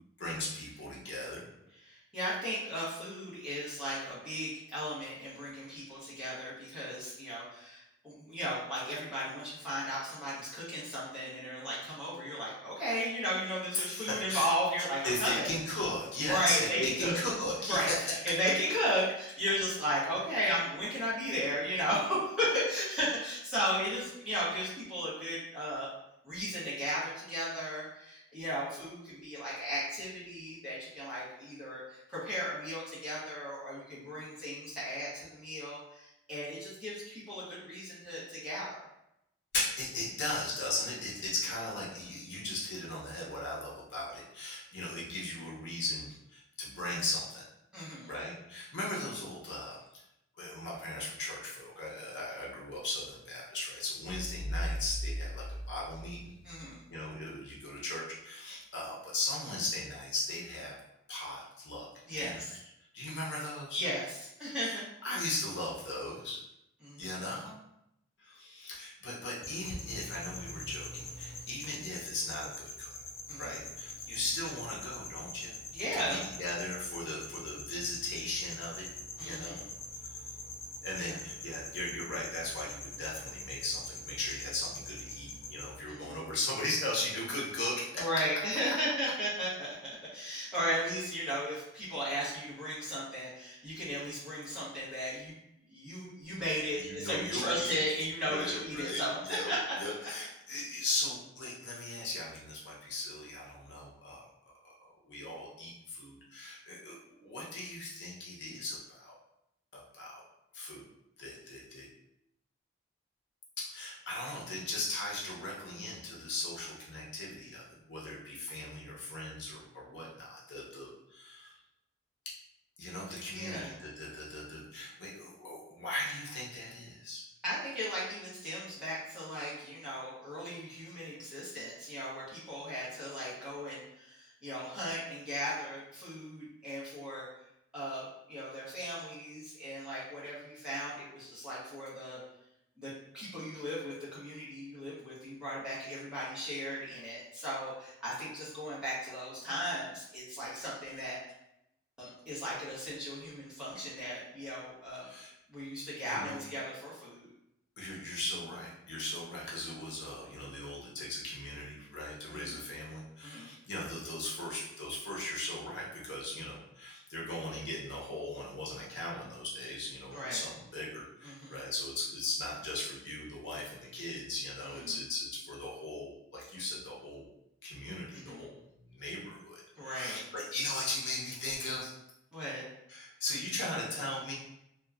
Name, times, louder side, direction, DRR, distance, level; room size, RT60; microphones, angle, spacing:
voice 1, 0.2-1.5 13.7-14.5 15.0-18.1 18.5-18.6 39.5-47.4 48.1-50.0 50.4-56.3 56.9-60.7 61.1-61.9 62.2-62.4 62.9-63.8 64.4-66.4 67.0-67.5 68.2-73.0 73.4-75.6 75.9-78.9 79.2-79.6 80.0-80.2 80.8-88.0 96.8-97.8 98.3-99.5 99.8-104.5 105.0-109.1 109.7-110.2 110.5-110.8 111.2-111.9 113.7-121.6 122.8-127.2 155.0-155.3 156.0-156.4 157.8-177.3 177.6-178.6 178.9-181.9 182.9-184.3, left 2 dB, 75° left, -4 dB, 0.7 m, -38 dB
voice 2, 1.8-15.5 16.2-17.2 17.7-25.9 26.2-38.8 47.7-48.1 56.4-56.8 62.1-62.6 63.7-64.0 64.4-64.8 66.8-67.2 73.3-73.5 75.7-76.2 79.2-79.7 80.9-81.2 85.8-86.2 88.0-95.3 95.7-99.7 123.3-123.7 127.4-137.3 137.7-142.2 142.8-151.2 152.0-155.1 155.5-157.2 162.3-162.6 163.2-163.5 170.1-170.4 171.2-171.6 174.8-174.9 178.1-178.4 179.8-180.2 182.3-182.6, equal, 5° right, -10 dB, 0.9 m, -36 dB
sound 1, 54.1-56.7, equal, 65° right, 0.8 m, -37 dB
sound 2, 69.4-85.8, left 2 dB, 35° left, 0.3 m, -44 dB
2.8 x 2.2 x 2.4 m, 0.81 s
head